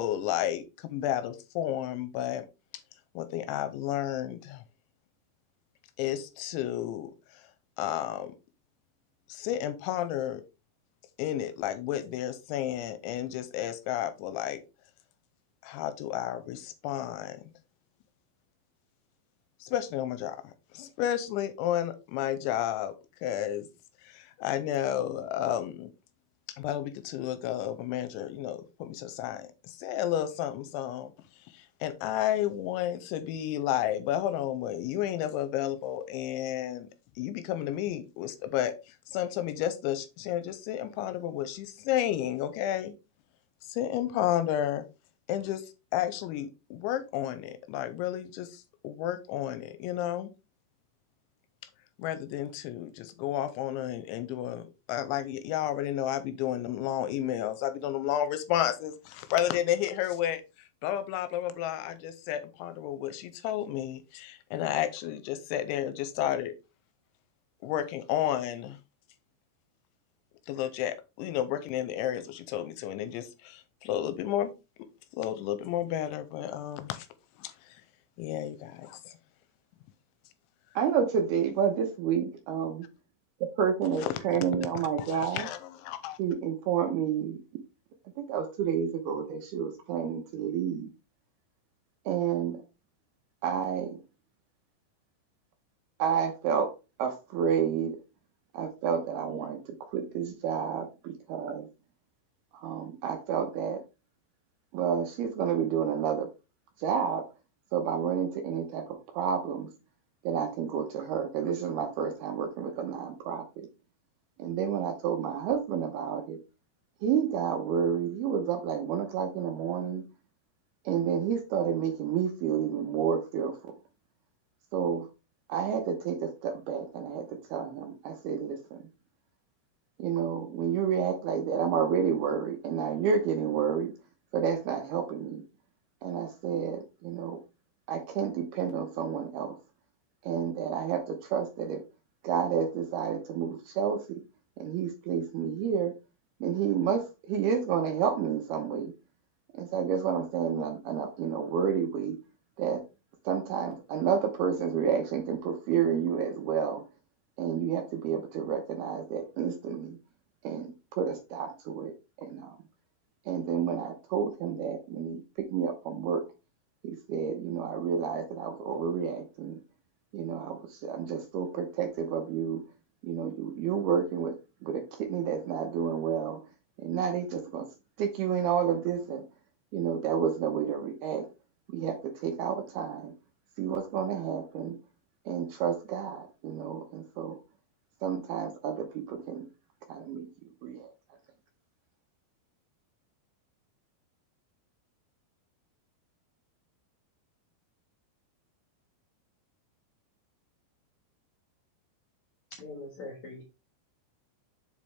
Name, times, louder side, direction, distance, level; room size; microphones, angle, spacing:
voice 1, 0.0-2.5 3.2-4.6 6.0-7.1 7.8-8.3 9.3-10.4 11.2-14.6 15.6-17.4 19.6-22.9 23.2-23.7 24.0-25.9 26.6-31.1 31.5-36.9 37.2-38.7 39.1-42.9 43.7-44.8 45.3-45.6 45.9-50.3 52.0-60.4 60.8-66.5 67.6-68.8 70.5-74.5 74.8-74.9 75.2-77.1 77.4-77.5 78.2-79.1 84.0-84.1 84.4-84.6 85.0-86.2, left 11 dB, 85° left, 2.9 m, -32 dB
voice 2, 80.8-82.9 83.4-85.5 86.2-87.4 88.2-90.9 92.1-92.6 93.4-93.9 96.0-96.7 97.0-97.9 98.5-99.6 99.9-101.7 102.5-103.8 104.7-106.3 106.8-107.2 107.7-109.7 110.2-113.7 114.4-116.4 117.0-120.0 120.9-123.7 124.7-125.1 125.5-128.8 130.0-133.9 134.3-135.4 136.0-137.4 137.9-139.6 140.2-141.8 142.2-144.2 144.6-145.9 146.4-148.9 149.6-152.2 152.6-152.8 153.3-156.8 157.4-160.0 160.4-161.9 162.2-162.6 163.3-166.2 166.8-169.6 170.1-172.6 173.0-174.4 174.6-176.4 176.8-177.7 178.0-179.2 179.7-181.3 181.7-183.1 183.6-184.8 185.3-187.4 188.0-189.5 189.9-190.3 190.6-190.9, right 7 dB, 75° right, 2.5 m, -30 dB
voice 3, 202.6-203.4, left 2 dB, 60° left, 2.0 m, -42 dB
7.4 x 5.3 x 3.3 m
omnidirectional pair, 5.4 m